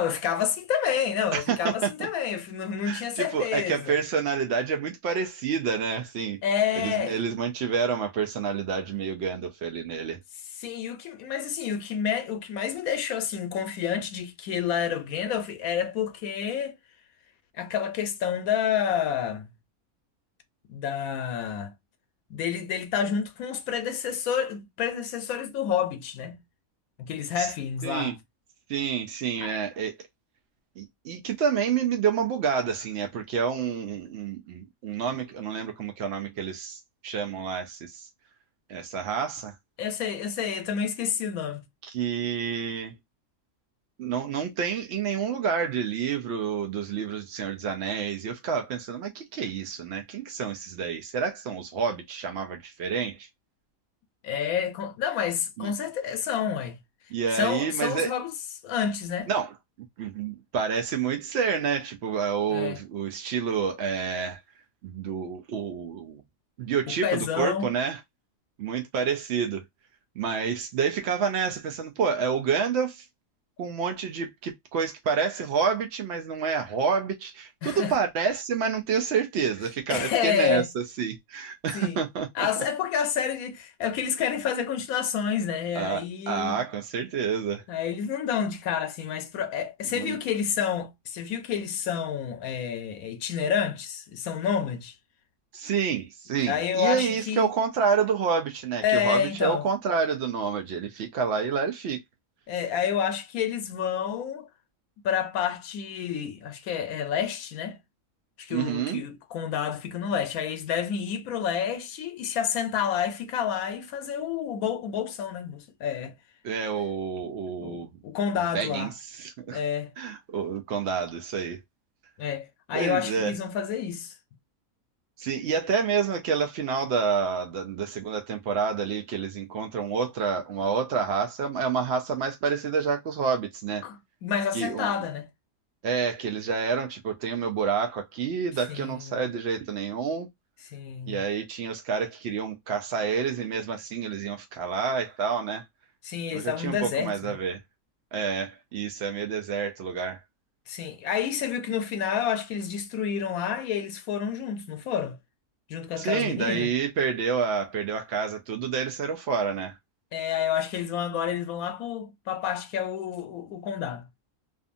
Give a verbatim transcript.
Eu ficava assim também, não, eu ficava assim também, eu não, não tinha Tipo, é que a certeza. personalidade é muito parecida, né? Assim, eles, É, eles mantiveram uma personalidade meio Gandalf ali nele. sim, e o que, mas assim, o que, me- o que mais me deixou assim confiante de que lá era o Gandalf era porque aquela questão da da dele dele estar junto com os predecessor, predecessores do Hobbit, né? Aqueles Halflings lá. Sim, sim, sim. É, é- e, e que também me, me deu uma bugada, assim, né? Porque é um, um, um um nome, que eu não lembro como que é o nome que eles chamam lá, esses, essa raça, Eu sei, eu sei, eu também esqueci o nome. que não, não tem em nenhum lugar de livro, dos livros do Senhor dos Anéis. E eu ficava pensando, mas o que que é isso, né? Quem que são esses daí? Será que são os hobbits? Chamava diferente? É, com- não, mas com E, certeza são, ué. e São, aí, são mas os é, Hobbits antes, né? não, parece muito ser, né? Tipo, é o, É, o estilo é, do o o biotipo do corpo, pezão. né? Muito parecido. Mas daí ficava nessa, pensando, pô, é o Gandalf com um monte de que- coisa que parece Hobbit, mas não é Hobbit. Tudo parece, mas não tenho certeza. Fica- Eu fiquei É, nessa, assim. sim. A- É porque a série é o que eles querem fazer continuações, né? E Ah, ah, aí, com certeza. aí eles não dão de cara assim, mas pro- é, você viu Não- que eles são, você viu que eles são é, itinerantes, são nômades. Sim, sim. Aí eu E é acho isso que é o que contrário do Hobbit, né? Que o é, Hobbit é o então, contrário do Nômade. Ele fica lá e lá ele fica. é, aí eu acho que eles vão pra parte, acho que é, é leste, né? Acho que o, que Uhum. o condado fica no leste. Aí eles devem ir pro leste e se assentar lá e ficar lá e fazer o, o, bol, o bolsão, né? É, É o, o, o, o o condado lá. Baggins, É, o condado, isso aí. é. Aí eu Pois acho que eles é. vão fazer isso. Sim, e até mesmo aquela final da, da, da segunda temporada ali, que eles encontram outra, uma outra raça, é uma raça mais parecida já com os hobbits, né? Mais Que, um, assentada, né? é, que eles já eram, tipo, eu tenho meu buraco aqui, daqui eu não Sim, saio de jeito nenhum. E sim. aí tinha os caras que queriam caçar eles e mesmo assim eles iam ficar lá e tal, né? Sim, eles Então já estavam no tinha um pouco deserto, mais a né? ver. É, isso, é meio deserto o lugar. Sim. Aí você viu que no final eu acho que eles destruíram lá e aí eles foram juntos, não foram? Junto com aquelas Sim, meninas? daí perdeu a, perdeu a casa, tudo, daí eles saíram fora, né? É, eu acho que eles vão agora, eles vão lá pro, pra parte que é o, o, o condado.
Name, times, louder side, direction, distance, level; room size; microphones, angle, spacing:
voice 1, 0.0-3.9 6.4-7.2 10.6-16.8 17.5-19.5 20.7-21.7 22.3-26.4 27.0-28.1 29.4-29.5 39.8-41.6 54.2-56.8 57.3-58.3 58.6-59.3 62.5-62.8 66.9-67.7 77.6-77.9 79.9-80.7 81.7-82.0 82.4-86.6 87.7-95.0 96.5-97.5 98.8-99.6 102.5-104.5 105.0-107.8 108.4-116.1 117.6-118.9 119.5-119.9 122.2-124.2 133.8-135.3 138.7-139.3 140.7-141.2 146.0-147.4 150.7-155.2 155.7-156.7 160.1-164.1, left 8 dB, 85° left, 1.0 m, -29 dB
voice 2, 2.9-6.4 6.8-10.2 27.4-27.5 27.8-28.2 28.7-30.0 30.8-38.1 38.7-39.6 41.8-42.9 44.0-53.3 55.6-55.7 57.1-58.1 59.3-59.5 60.0-64.4 64.8-66.2 66.6-68.0 68.6-69.6 70.2-73.0 73.6-82.5 85.8-86.0 86.3-87.6 89.9-90.2 95.5-102.0 108.5-109.0 116.4-117.9 118.5-119.6 120.0-121.6 122.7-123.3 125.2-133.8 134.5-134.9 135.8-140.3 141.1-145.6 146.3-147.6 148.1-150.2 156.0-159.8, right 6 dB, 65° right, 0.7 m, -28 dB
2.5 x 2.5 x 2.4 m
omnidirectional pair, 1.5 m